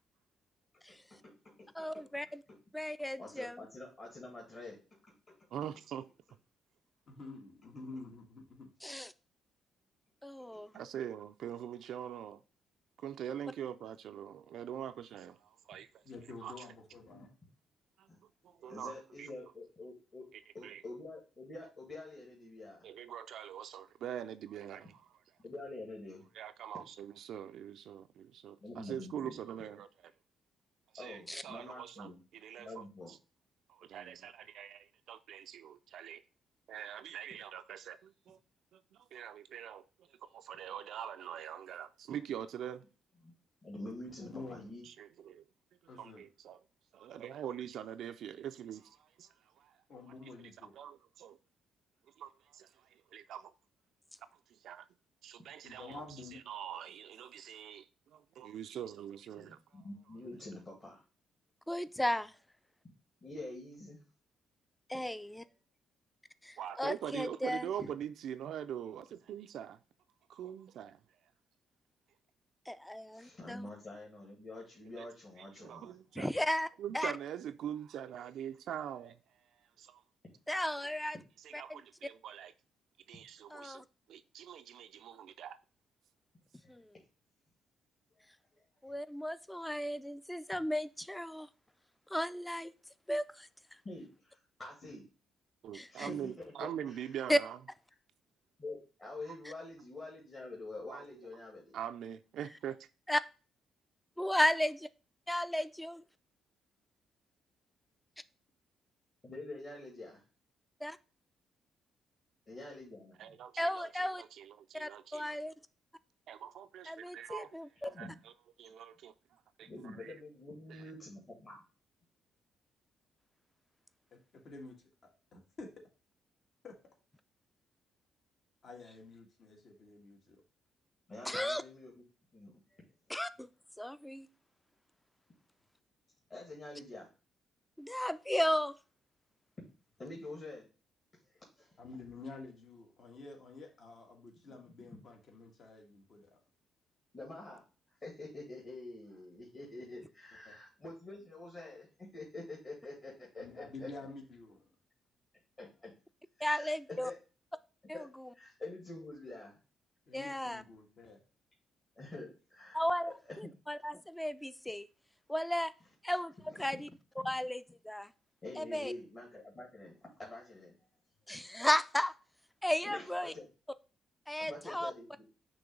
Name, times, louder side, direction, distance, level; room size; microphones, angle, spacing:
voice 1, 0.9-2.1 2.5-2.6 3.2-5.4 10.5-10.6 17.1-17.3 18.1-18.2 18.6-20.3 20.5-22.9 25.4-26.3 28.6-29.4 31.0-32.2 32.6-33.1 43.2-43.3 43.6-44.8 59.4-61.0 62.8-62.9 63.2-64.0 73.1-76.0 80.2-80.4 88.5-88.6 93.8-95.1 95.9-97.1 98.6-101.8 109.2-110.2 112.5-113.4 117.9-118.1 119.7-121.6 131.1-131.9 132.3-132.8 136.3-137.1 140.0-140.7 141.3-141.8 144.6-145.0 147.1-147.6 148.0-153.9 155.6-155.9 156.4-157.2 157.9-159.6 162.0-162.8 163.3-163.5 166.5-166.6 167.2-167.3 168.4-170.8 172.8-173.5 174.4-175.1, left 2 dB, 35° left, 1.9 m, -47 dB
voice 2, 1.7-2.4 2.7-3.6 8.8-9.1 10.2-10.7 31.3-31.4 61.7-62.3 64.9-65.4 66.4-67.7 72.7-73.7 76.2-76.7 76.9-77.1 80.5-81.2 81.5-81.8 83.5-83.8 86.7-86.9 88.8-91.5 92.1-92.7 93.1-93.5 95.7-96.1 97.3-97.4 103.1-103.2 104.2-104.9 105.3-106.0 110.8-111.0 113.6-114.2 114.7-115.5 116.9-117.9 131.2-131.6 133.1-133.5 133.8-134.3 137.8-138.7 156.4-157.1 157.9-158.3 160.1-160.6 162.7-164.9 165.3-165.7 166.0-166.9 167.2-168.1 168.6-168.9 171.3-172.1 172.6-173.3 174.3-174.9, equal, 5° left, 0.4 m, -34 dB
voice 3, 5.5-6.1 10.7-12.4 13.0-16.0 16.4-16.5 18.0-18.1 18.4-19.3 20.3-20.8 22.8-25.2 26.3-30.1 30.9-33.2 33.7-36.2 36.7-38.4 38.7-39.8 40.1-42.8 44.8-45.4 45.9-46.6 46.9-49.8 50.7-51.4 52.2-53.5 54.5-54.9 55.2-59.9 66.6-69.8 70.3-71.0 75.0-75.1 75.4-76.3 76.8-80.0 80.5-80.6 81.4-82.5 83.1-83.8 84.1-85.6 95.6-97.6 100.9-101.3 101.7-102.9 113.2-115.3 116.3-117.5 118.0-118.3 118.6-119.7 120.0-120.1 120.7-120.9, right 9 dB, 75° right, 0.3 m, -44 dB
voice 4, 7.1-8.7 16.0-17.3 44.2-44.7 45.9-46.2 49.9-50.7 55.6-56.4 124.1-124.8 125.0-125.7 126.6-126.8 128.6-130.4 141.8-146.4 150.4-150.5 153.4-154.6 160.1-161.2, left 3 dB, 55° left, 1.5 m, -49 dB
6.0 x 3.1 x 5.1 m
cardioid pair, 90°, 0 cm